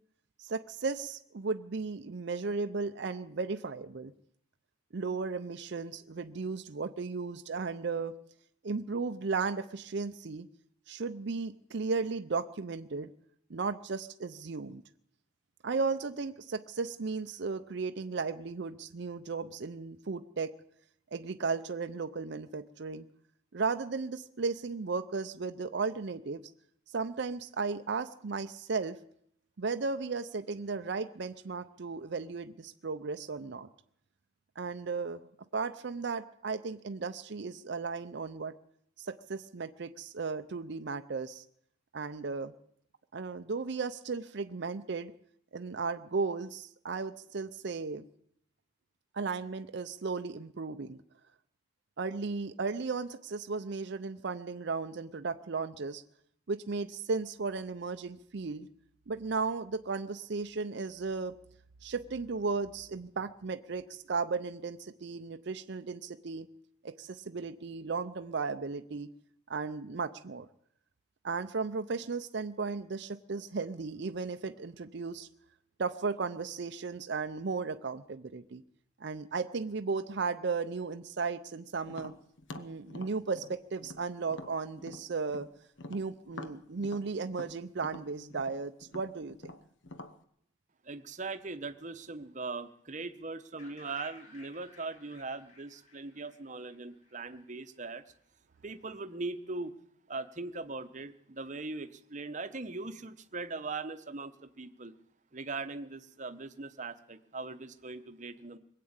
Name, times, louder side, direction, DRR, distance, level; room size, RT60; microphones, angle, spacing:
voice 1, 0.4-4.1 4.9-8.2 8.6-10.5 10.9-13.1 13.5-14.8 15.6-20.5 21.1-23.1 23.5-26.4 26.9-29.0 29.6-33.7 34.6-35.2 35.5-38.5 39.0-41.4 41.9-42.5 43.1-45.1 45.5-48.1 49.1-51.0 52.0-56.0 56.5-58.7 59.1-61.4 61.8-66.5 66.8-69.1 69.5-70.5 71.2-75.3 75.8-78.6 79.0-82.1 82.5-85.5 85.9-89.4, right 4 dB, 55° right, 8 dB, 0.5 m, -35 dB
Tap, 81.9-85.5 85.8-90.2, left 2 dB, 60° left, 0.9 m, -47 dB
voice 2, 90.8-98.0 98.6-99.7 100.1-104.9 105.3-108.6, right 3 dB, 35° right, 10 dB, 0.9 m, -40 dB
the light, 93.6-97.5, left 2 dB, 35° left, 3.7 m, -57 dB
21.5 x 7.6 x 8.7 m, 0.71 s
head